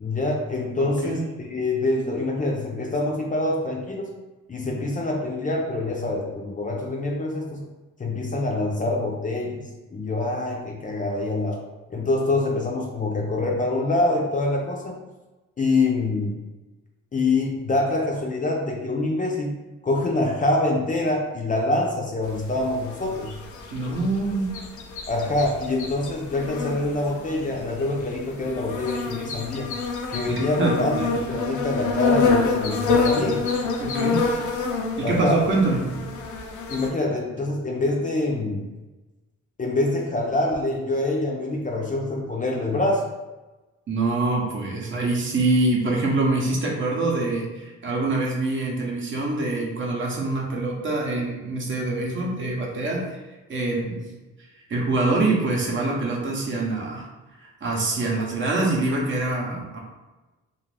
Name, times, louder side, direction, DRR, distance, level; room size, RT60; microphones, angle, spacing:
voice 1, 0.0-4.1 4.5-7.6 8.0-9.6 9.9-11.6 11.9-15.0 15.6-16.4 17.1-19.6 19.8-23.4 25.1-29.7 30.1-33.5 35.0-35.4 36.7-38.7 39.6-43.0, left 2 dB, 25° left, -1 dB, 0.5 m, -25 dB
sound 1, 22.2-36.9, left 4 dB, 75° left, 0.5 m, -27 dB
voice 2, 23.7-24.5 30.3-31.1 33.8-34.3 35.0-35.9 43.9-53.2 53.5-54.0 54.7-57.1 57.4-59.8, right 2 dB, 40° right, -1 dB, 0.8 m, -25 dB
2.5 x 2.5 x 3.3 m, 1.1 s
cardioid pair, 90°, 30 cm